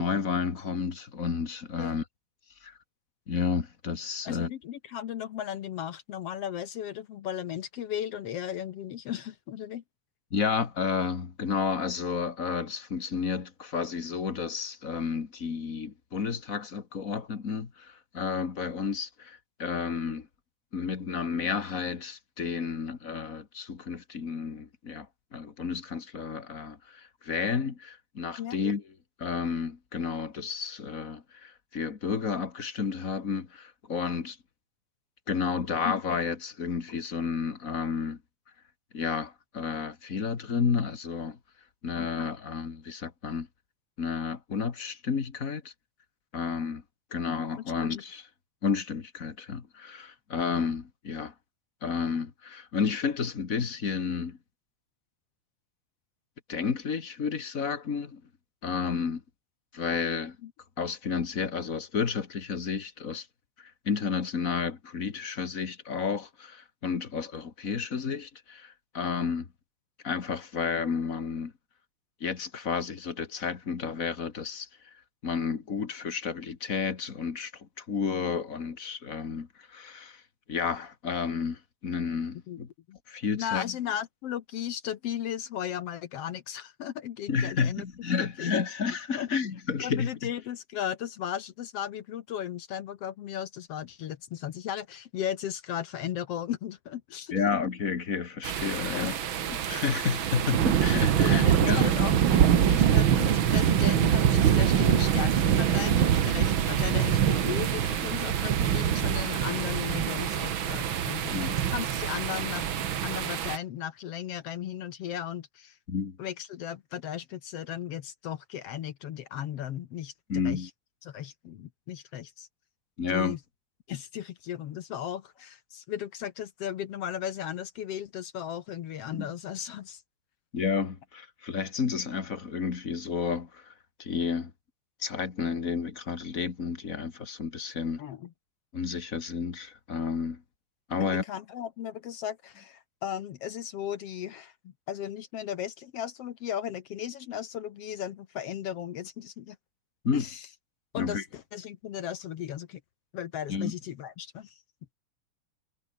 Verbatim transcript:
Neuwahlen kommt und, Ja. ähm, ja, das, Also, äh wie wie kam der noch mal an die Macht? Normalerweise wird er vom Parlament gewählt und er irgendwie nicht, oder wie? Ja, äh, genau. Also äh, das funktioniert quasi so, dass ähm, die Bundestagsabgeordneten äh, bei uns ähm, mit einer Mehrheit den äh, zukünftigen ja, äh, Bundeskanzler äh, wählen, Ja, nachdem ähm, genau das äh, wir Bürger abgestimmt haben. Und genau da war jetzt irgendwie so ein ähm, ja, äh, Fehler drin, also eine, ähm, wie sagt man, eine Unabstimmigkeit. Ähm, genau, und unstimmig. Unstimmigkeit, ja. Ähm, ja. Ähm, und ich finde das ein bisschen bedenklich, würde ich sagen, ähm, weil aus finanziell, also aus wirtschaftlicher Sicht, aus international politischer Sicht auch und aus europäischer Sicht, ähm, einfach weil man jetzt quasi so der Zeitpunkt da wäre, dass man gut für Stabilität und Struktur und ähm, ja, ähm, ein Profil Na, also in der Astrologie stabil ist heuer mal gar nichts. Im Gegenteil, ändert sich Stabilität. Okay. Stabilität ist gerade, das war schon, das war wie Pluto im Steinbock war von mir aus, das war die letzten zwanzig Jahre. Jetzt ist gerade Veränderung. Ja, okay, okay, verstehe. Ja. Jetzt halt auch Bundespräsident hat sich sehr stark Partei, nämlich der rechten Partei der S P D, die Bundeshauptstadt liegt schon einen anderen Regeringsauftrag. Jetzt haben sich die anderen, nach, anderen Parteien nach längerem Hin und Her und Mhm. Wechsel der Parteispitze dann jetzt doch geeinigt und die anderen nicht Mhm. recht, zur Rechten, nicht rechts. Ja. Die, jetzt die Regierung. Das war auch, wie du gesagt hast, der wird normalerweise anders gewählt, das war auch irgendwie anders als sonst. Ja, vielleicht sind es einfach irgendwie so die Zeiten, in denen wir gerade leben, die einfach so ein bisschen Ja. unsicher sind. Ähm, aber Ein ja, Bekannter hat mir aber gesagt, ähm, es ist so, die, also nicht nur in der westlichen Astrologie, auch in der chinesischen Astrologie ist einfach Veränderung jetzt in diesem Jahr. hm, Und das, okay. deswegen finde ich die Astrologie ganz okay, weil beides Ja. richtig übereinstimmt.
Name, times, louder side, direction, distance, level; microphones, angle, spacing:
voice 1, 0.0-2.0 2.6-2.7 3.3-4.5 10.3-20.3 20.7-25.1 25.3-28.8 29.2-34.4 35.3-38.2 38.9-41.4 41.8-43.5 44.0-45.7 46.3-46.8 47.1-48.3 48.6-51.3 51.8-54.4 56.5-58.2 58.6-59.2 59.7-60.4 60.8-63.2 63.6-69.5 70.0-71.5 72.2-74.7 75.2-80.2 80.5-82.7 83.1-83.7 87.3-90.1 97.3-99.2 99.7-101.9 106.9-107.0 111.3-111.6 115.9-116.2 120.3-120.7 123.0-123.3 129.2-129.3 130.5-133.7 134.0-134.5 135.0-138.0 138.7-140.4 140.9-141.2 150.0-150.3 150.9-151.2 153.5-153.7, left 6 dB, 35° left, 1.4 m, -31 dB
voice 2, 4.2-9.8 28.4-28.6 35.8-36.0 41.9-42.3 47.6-48.0 60.4-60.5 82.5-82.6 82.9-83.0 83.3-87.8 88.2-88.5 89.1-89.3 89.8-97.6 98.9-99.1 99.5-99.6 101.2-115.8 116.2-120.7 121.0-122.5 123.1-123.4 123.9-130.0 138.0-138.3 141.0-149.6 150.1-150.5 150.9-152.8 153.1-154.6, left 10 dB, 65° left, 1.6 m, -36 dB
sound 1, 98.4-113.6, right 9 dB, 55° right, 1.5 m, -24 dB
omnidirectional pair, 3.9 m